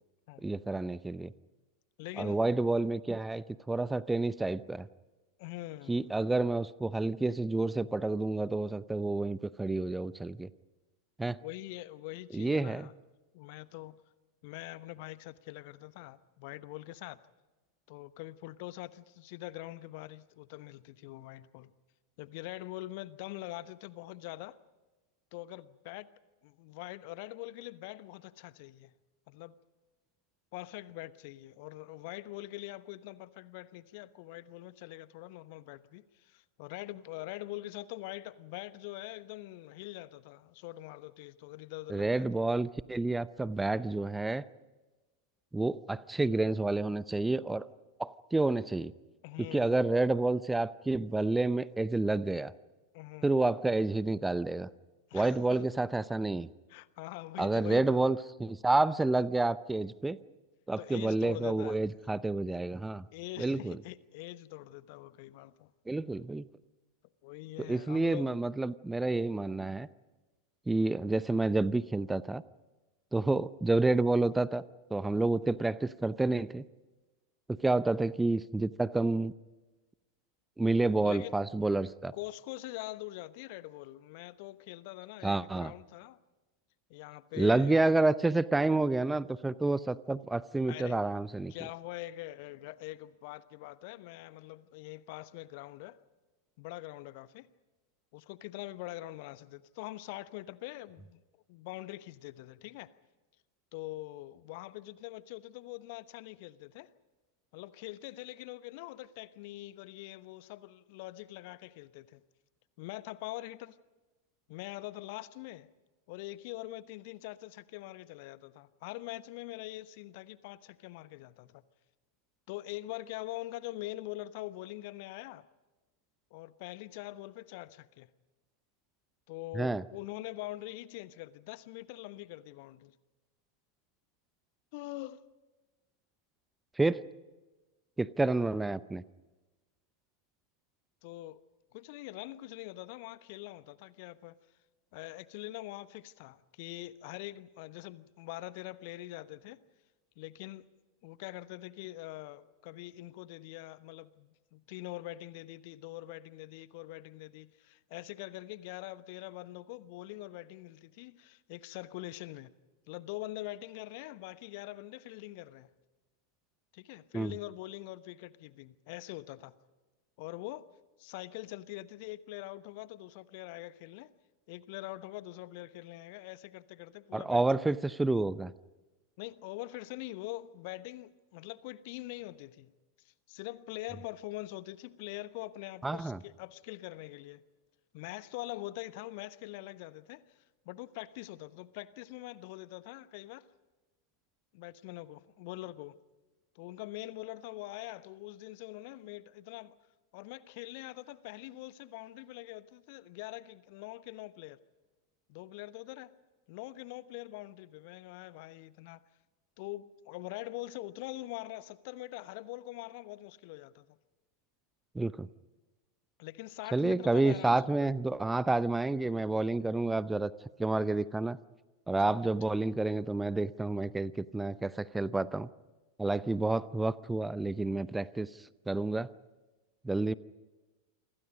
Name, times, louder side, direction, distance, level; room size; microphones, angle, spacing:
voice 1, 0.4-1.3 2.2-4.9 5.9-10.5 11.2-11.4 12.3-12.9 41.9-44.4 45.5-47.6 48.0-48.9 49.5-52.5 53.2-54.7 55.1-56.5 57.4-60.2 60.7-63.0 63.4-63.8 65.9-66.4 67.6-69.9 70.7-72.4 73.1-74.6 74.9-76.6 77.5-79.3 80.6-82.1 85.2-85.7 87.4-91.5 129.5-129.8 136.8-137.0 138.0-139.0 167.1-167.3 177.1-178.5 185.8-186.2 214.9-215.3 216.7-220.3 220.6-221.4 221.9-225.5 226.0-228.3 228.7-229.1 229.8-230.1, right 2 dB, 10° right, 0.7 m, -29 dB
voice 2, 2.0-2.4 5.4-6.0 11.4-12.9 13.3-14.0 14.4-17.2 17.9-21.7 22.2-24.6 25.3-26.1 26.4-28.9 29.3-29.5 30.5-42.3 49.2-49.8 52.9-53.4 55.1-55.4 56.7-58.1 60.8-61.8 63.1-65.7 67.2-68.3 81.0-81.3 82.1-86.2 86.9-87.9 89.6-89.9 90.7-91.0 91.5-96.0 96.6-97.5 98.1-101.2 101.5-102.9 103.7-106.9 107.5-112.2 112.8-113.8 114.5-115.7 116.1-121.6 122.5-125.5 126.3-128.1 129.3-132.9 134.7-135.2 141.0-141.4 141.7-144.3 144.9-149.6 150.2-150.6 151.0-162.5 162.9-165.7 166.7-169.5 170.2-170.7 171.0-174.1 174.5-177.6 179.2-182.7 183.0-187.4 187.9-193.5 194.5-195.9 196.5-199.7 200.1-204.6 205.3-206.2 206.5-209.0 209.6-213.9 216.2-217.9 222.1-222.2, left 17 dB, 50° left, 1.0 m, -44 dB
28.5 x 25.5 x 5.2 m
figure-of-eight pair, 90°, 0 cm